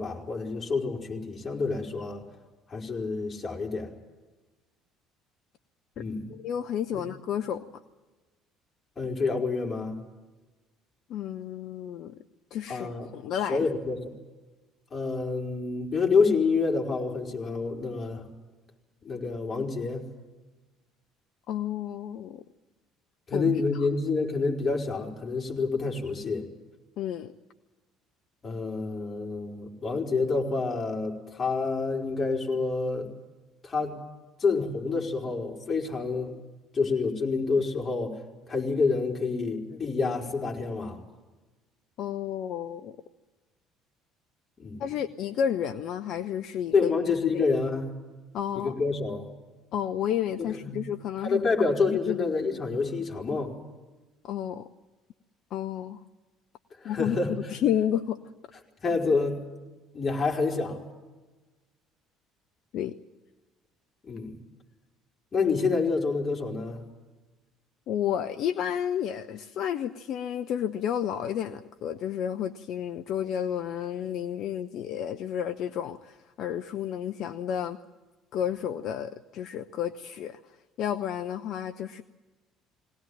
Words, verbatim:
吧，或者就受众群体相对来说还是小一点。嗯，你有很喜欢的歌手吗？那你吹摇滚乐吗？嗯，就是啊，总的来说，所有歌手。嗯，比如说流行音乐的话，我很喜欢那个那个王杰。哦，可能你们年轻人可能比较小，可能是不是不太熟悉？嗯，嗯，王杰的话，他应该说他正红的时候，非常就是有知名度的时候，他一个人可以力压四大天王。哦，他是嗯，一个人吗？还是是一对，个乐王杰是一个队？人啊，一个哦歌手。哦，我以为他是就是可能他的代是唱表作就是那个一场游戏一场梦。哦哦，我好像有听过。太子，你还很小。对，嗯，那你现在热衷的歌手呢？我一般也算是听，就是比较老一点的歌，就是会听周杰伦、林俊杰，就是这种耳熟能详的歌手的，就是歌曲。要不然的话，就是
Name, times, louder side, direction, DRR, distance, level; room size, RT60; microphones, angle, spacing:
voice 1, 0.0-2.2 2.7-3.9 6.0-6.3 6.9-7.0 9.0-10.0 12.7-13.1 13.5-14.1 14.9-18.2 19.0-20.1 23.3-26.4 28.4-33.1 33.6-34.0 34.4-36.3 36.7-38.1 38.5-41.0 44.6-44.8 46.7-47.9 48.5-49.3 50.4-50.8 51.2-53.6 56.8-57.4 58.8-59.4 59.9-60.8 64.0-64.3 65.3-66.8, left 4 dB, 35° left, 0 dB, 4.9 m, -28 dB
voice 2, 6.3-7.6 11.1-12.2 12.5-13.7 21.5-22.4 23.3-23.5 27.0-27.3 42.0-43.0 44.8-46.9 47.3-47.4 48.3-48.8 49.7-51.4 51.9-52.3 54.2-54.7 55.5-56.0 56.8-58.2 62.7-63.0 67.9-77.8 78.3-80.4 80.8-82.0, left 9 dB, 60° left, 8 dB, 0.8 m, -31 dB
21.5 x 18.0 x 8.8 m, 1.2 s
hypercardioid pair, 60°, 0 cm